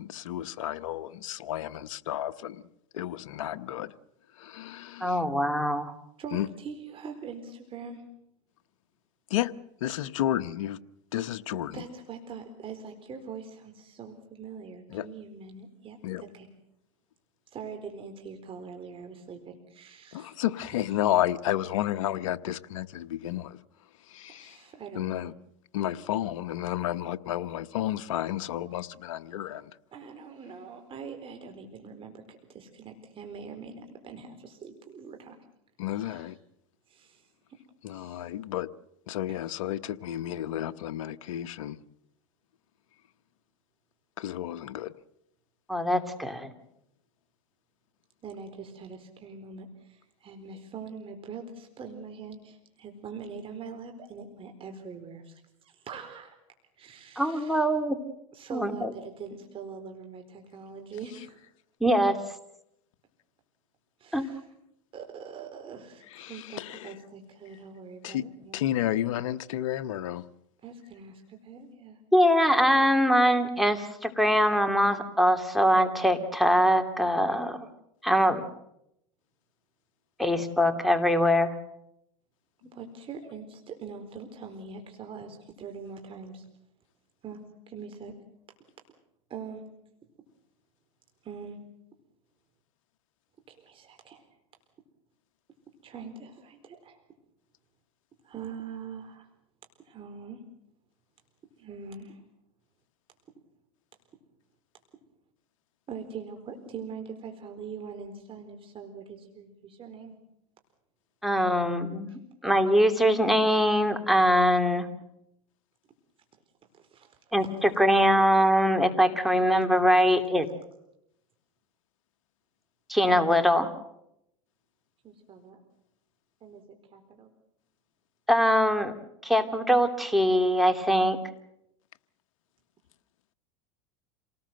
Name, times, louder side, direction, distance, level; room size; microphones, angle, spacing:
voice 1, 0.0-2.6 2.9-3.9 4.4-5.2 6.3-6.5 9.3-9.5 9.8-10.8 11.1-11.7 14.9-15.1 16.0-16.2 20.1-23.6 24.1-24.6 24.9-25.3 25.7-29.7 35.8-36.3 37.8-38.7 39.1-41.8 44.2-44.9 66.1-66.9 68.0-68.2 68.5-70.2, left 12 dB, 75° left, 1.1 m, -31 dB
voice 2, 5.0-5.9 45.7-46.5 57.2-58.0 58.5-58.9 61.8-62.2 64.1-64.3 72.1-77.6 78.0-78.5 80.2-81.5 111.2-112.1 112.4-114.9 117.3-120.5 122.9-123.7 128.3-128.9 129.2-131.2, equal, ahead, 2.8 m, -23 dB
voice 3, 6.2-8.0 11.7-16.5 17.5-20.4 20.7-20.9 24.4-25.3 29.9-35.3 35.9-36.3 36.9-37.3 37.9-38.3 39.3-39.4 48.2-56.3 56.8-57.7 58.3-61.4 64.0-64.4 64.9-68.8 70.6-72.0 82.6-86.5 87.2-87.4 87.7-88.1 89.3-89.6 91.2-91.6 93.5-94.2 95.8-97.0 98.2-99.3 99.9-100.4 101.6-102.2 105.9-110.1 116.8-117.1 117.7-117.8 125.0-125.6 126.4-127.3, right 5 dB, 30° right, 4.2 m, -43 dB
28.0 x 19.5 x 7.8 m
hypercardioid pair, 105°, 17 cm